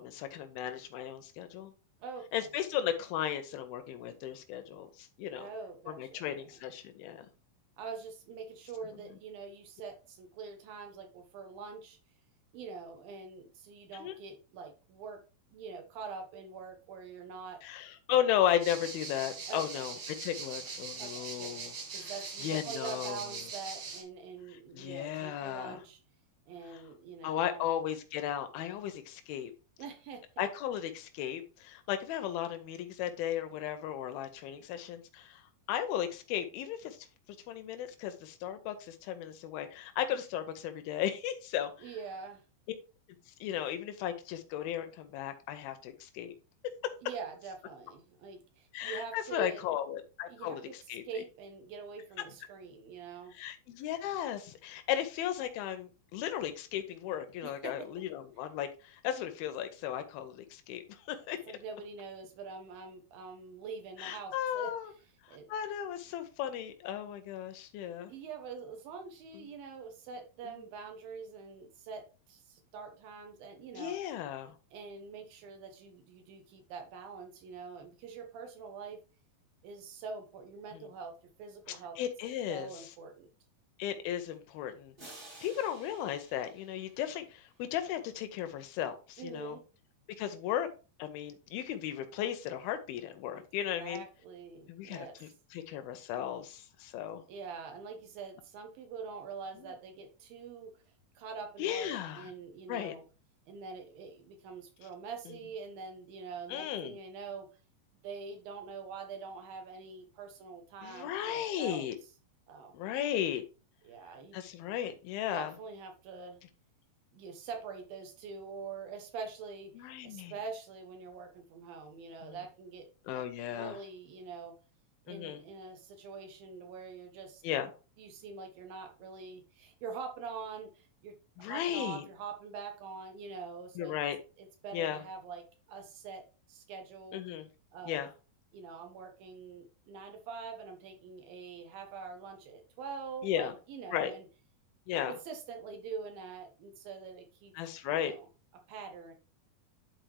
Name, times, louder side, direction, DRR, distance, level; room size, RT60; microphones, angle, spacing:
voice 1, 0.0-1.7 2.3-5.5 5.9-7.3 13.9-14.1 17.6-20.0 20.2-21.7 22.0-22.1 22.4-23.3 24.7-25.8 27.2-29.5 30.4-35.4 35.7-37.0 37.5-41.9 42.7-42.8 43.3-46.3 48.7-50.6 50.9-51.0 53.3-61.4 64.0-64.9 65.5-68.1 69.3-69.5 73.7-74.5 80.7-80.9 81.7-82.7 83.8-84.9 85.4-89.6 90.2-90.7 91.0-94.0 94.7-97.2 99.6-99.7 101.6-102.3 102.7-103.0 106.5-107.0 110.8-112.0 112.7-113.4 114.3-115.5 119.8-120.3 122.2-122.4 123.1-123.8 125.1-125.4 127.4-127.7 131.4-132.1 133.8-134.2 134.7-135.0 137.1-137.5 137.9-138.1 143.2-143.5 143.9-144.1 144.9-145.1 147.6-148.2, left 10 dB, 90° left, 8 dB, 2.6 m, -35 dB
voice 2, 5.4-6.2 7.8-12.0 12.5-15.2 15.5-17.6 19.5-20.0 21.0-26.0 26.5-27.7 29.8-30.5 41.8-42.4 47.0-49.7 50.3-50.7 51.0-53.3 57.4-57.9 61.5-64.7 65.3-65.5 68.1-74.0 74.7-79.0 79.6-82.0 82.5-83.3 89.2-89.6 93.3-93.4 93.8-95.2 97.3-100.7 101.2-103.0 103.5-107.5 108.0-111.9 112.5-112.7 113.8-114.4 115.3-116.4 117.1-122.9 123.2-123.3 123.5-124.5 125.0-127.4 128.0-134.0 134.4-137.2 137.7-138.0 138.5-144.3 145.1-147.5 147.8-148.3 148.5-149.1, right 5 dB, 75° right, 5 dB, 2.9 m, -44 dB
sound 1, 18.6-24.0, right 5 dB, 55° right, 1.5 m, -42 dB
sound 2, 85.0-87.7, right 2 dB, 30° right, 1.0 m, -53 dB
10.5 x 4.2 x 3.2 m, 0.34 s
omnidirectional pair, 4.3 m